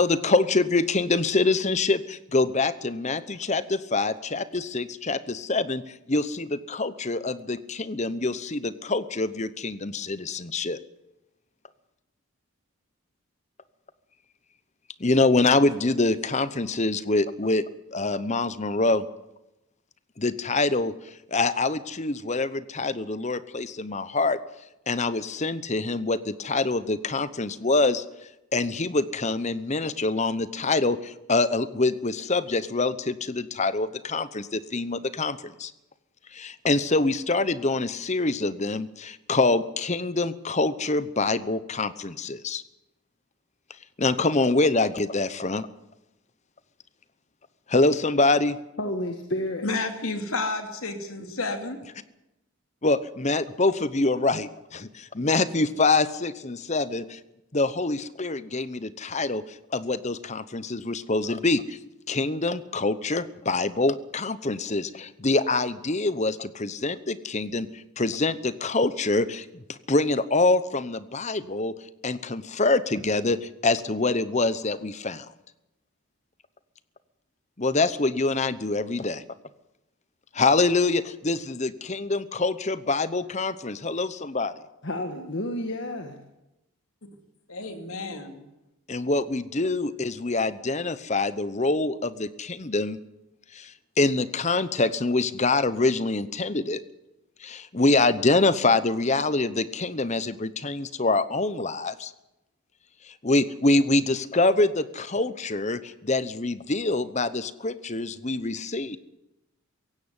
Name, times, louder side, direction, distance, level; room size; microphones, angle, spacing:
voice 1, 0.0-10.8 15.0-17.6 17.9-19.1 20.2-20.9 21.3-24.4 24.9-28.0 28.5-35.7 36.3-42.6 44.0-45.7 47.7-48.6 52.8-57.2 57.5-61.8 62.1-71.7 72.0-75.3 77.6-79.2 80.3-84.5 88.9-93.0 93.5-96.8 97.4-102.1 103.1-109.0, left 3 dB, 30° left, 0.9 m, -25 dB
voice 2, 48.8-49.7 84.8-86.2, left 1 dB, 50° left, 1.7 m, -30 dB
voice 3, 49.6-51.8 87.5-88.5, left 3 dB, 70° left, 2.8 m, -31 dB
16.5 x 16.0 x 9.7 m
head